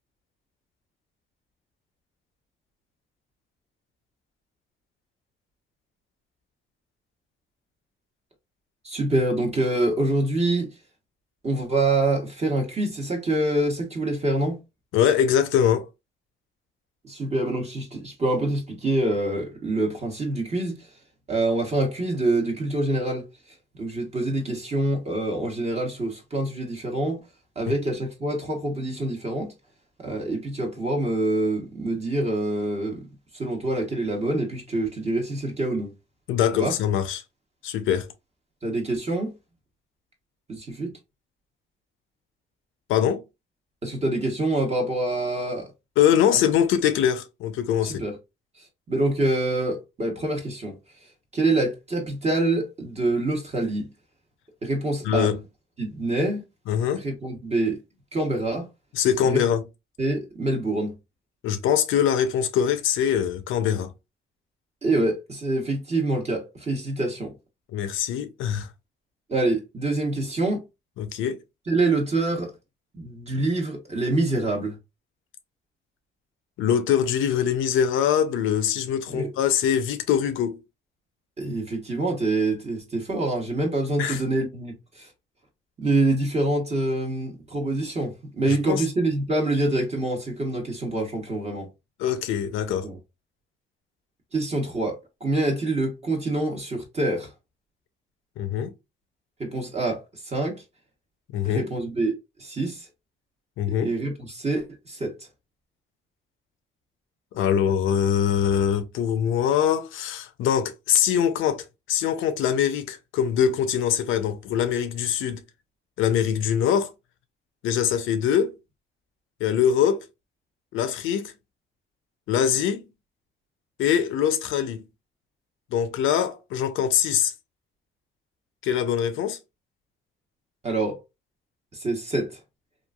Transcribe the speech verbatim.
Super, donc euh, aujourd'hui, on va faire un quiz, c'est ça que, ça que tu voulais faire, non? Ouais, exactement. Super, donc si je, t- je peux un peu t'expliquer euh, le principe du quiz. Euh, on va faire un quiz de, de culture générale. Donc je vais te poser des questions euh, en général sur, sur plein de sujets différents, avec à chaque fois trois propositions différentes. Euh, et puis tu vas pouvoir me, me dire, euh, selon toi, laquelle est la bonne, et puis je te, je te dirai si c'est le cas ou non. Ça D'accord, ça va? marche. Super. Tu as des questions spécifiques? Pardon? Est-ce que tu as des questions euh, par rapport à, Euh, non, à c'est bon, tout est clair. On peut commencer. Super. Mais donc, euh, bah, première question. Quelle est la capitale de l'Australie? Réponse A, Euh, Sydney. mhm. Réponse B, Canberra. C'est Réponse Canberra. C, Melbourne. Je pense que la réponse correcte, c'est euh, Canberra. Et ouais, c'est effectivement le cas. Félicitations. Merci. Allez, deuxième question. Ok. Quel est l'auteur du livre Les Misérables? L'auteur du livre Les Misérables, si je me trompe Oui. pas, c'est Victor Hugo. Et effectivement, t'es, t'es- t'es fort, hein. J'ai même pas besoin de te donner les, les différentes euh, propositions. Je Mais quand tu pense. sais, n'hésite pas à me le dire directement. C'est comme dans Question pour un champion, vraiment. Ok, d'accord. Bon. Question trois. Combien y a-t-il de continents sur Terre? Mhm, Réponse A, cinq. mhm, Réponse B, six. Et mhm. réponse C, sept. Alors, euh, pour moi, donc, si on compte, si on compte l'Amérique comme deux continents séparés, donc pour l'Amérique du Sud et l'Amérique du Nord, déjà ça fait deux. Il y a l'Europe, l'Afrique, l'Asie et l'Australie. Donc là, j'en compte six. Quelle est la bonne réponse? Alors, c'est sept.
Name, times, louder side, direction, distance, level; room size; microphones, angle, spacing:
voice 1, 8.8-10.7 11.4-14.6 17.0-20.9 21.3-23.2 23.7-27.2 27.6-29.5 30.0-33.0 33.3-35.9 36.5-36.7 38.6-39.3 40.5-41.0 43.8-45.7 46.3-46.4 48.0-48.2 48.6-50.8 51.3-53.9 54.6-55.3 55.8-56.4 56.9-57.8 58.1-58.7 59.2-59.4 60.0-60.9 64.8-67.3 69.3-70.6 71.7-72.5 72.9-74.8 79.1-79.3 81.4-85.1 85.8-91.7 92.7-93.0 94.3-97.3 99.4-100.6 101.4-102.9 103.7-105.1 130.6-131.0 131.8-132.4, right 2 dB, 35° right, 0.9 m, -26 dB
voice 2, 14.9-15.9 36.3-37.2 37.6-38.1 42.9-43.2 46.0-48.0 55.0-55.4 56.7-57.0 58.9-59.6 61.4-63.9 67.7-68.7 71.0-71.4 76.6-80.6 84.0-84.2 88.5-88.8 92.0-92.8 98.4-98.7 101.3-101.7 103.6-103.9 107.3-115.4 116.0-116.9 117.6-118.5 119.4-120.1 120.7-121.3 122.3-122.9 123.8-124.8 125.7-127.3 128.6-129.4, left 9 dB, 85° left, 0.5 m, -23 dB
3.0 x 2.5 x 2.3 m
cardioid pair, 90°, 20 cm